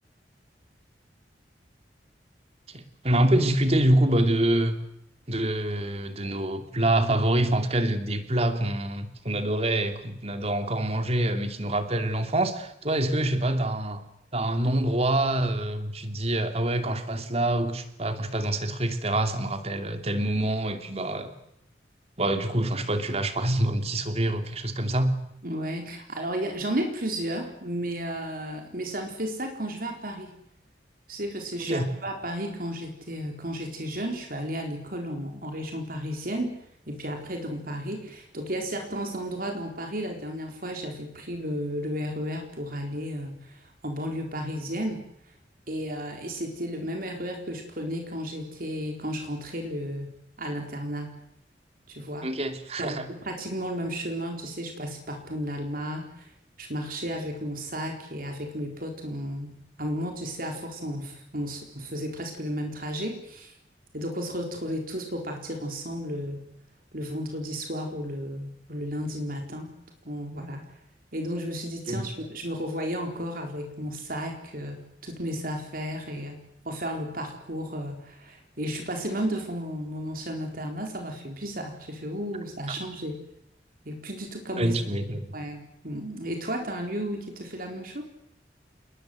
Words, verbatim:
Ok. On a un peu discuté du coup bah, de, de, de nos plats favoris, enfin en tout cas de- des plats qu'on qu'on adorait et qu'on adore encore manger, euh, mais qui nous rappellent l'enfance. Toi, est-ce que, je sais pas, t'as un, t'as un endroit euh, où tu te dis, euh, ah ouais, quand je passe là, ou que je sais pas, quand je passe dans cette rue, et cetera, ça me rappelle tel moment, et puis bah, bah du coup, enfin, je sais pas, tu lâches par exemple un petit sourire ou quelque chose comme ça? Ouais. Alors, il y a- j'en ai plusieurs, mais, euh, mais ça me fait ça quand je vais à Paris. C'est parce que je Ok. suis arrivée à Paris quand j'étais euh, quand j'étais jeune. Je suis allée à l'école en, en région parisienne et puis après dans Paris. Donc il y a certains endroits dans Paris. La dernière fois, j'avais pris le, le R E R pour aller euh, en banlieue parisienne. Et, euh, et c'était le même R E R que je prenais quand j'étais quand je rentrais le, à l'internat. Tu vois, Ok. c'était pratiquement le même chemin. Tu sais, je passais par Pont de l'Alma, je marchais avec mon sac et avec mes potes. On, à un moment, tu sais, à force, on, on, on faisait presque le même trajet. Et donc, on se retrouvait tous pour partir ensemble le, le vendredi soir ou le, ou le lundi matin. Donc, on- voilà. Et donc, je me suis dit, tiens, je, me- je me revoyais encore avec mon sac, euh, toutes mes affaires et euh, refaire le parcours. euh, et je suis passée même devant mon, mon ancien internat, ça m'a fait bizarre. J'ai fait, ouh, ça a changé. Et plus du tout comme Ouais, les tu autres. m'étonnes. Ouais. Mm. Et toi, t'as un lieu où qui te fait la même chose?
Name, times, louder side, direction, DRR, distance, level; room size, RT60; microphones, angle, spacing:
voice 1, 2.7-4.8 5.3-14.0 14.3-21.3 22.2-25.1 31.7-31.9 52.2-53.1 71.9-72.0 82.7-82.8 84.6-85.4, right 1 dB, 35° right, 8 dB, 2.9 m, -26 dB
voice 2, 25.4-30.3 31.1-45.0 45.7-51.2 51.9-52.3 52.8-56.3 56.6-63.6 63.9-66.5 66.9-69.7 70.0-70.8 71.1-83.2 83.8-84.8 85.3-88.0, equal, 55° right, 3 dB, 4.2 m, -33 dB
28.5 x 21.5 x 7.9 m, 0.76 s
head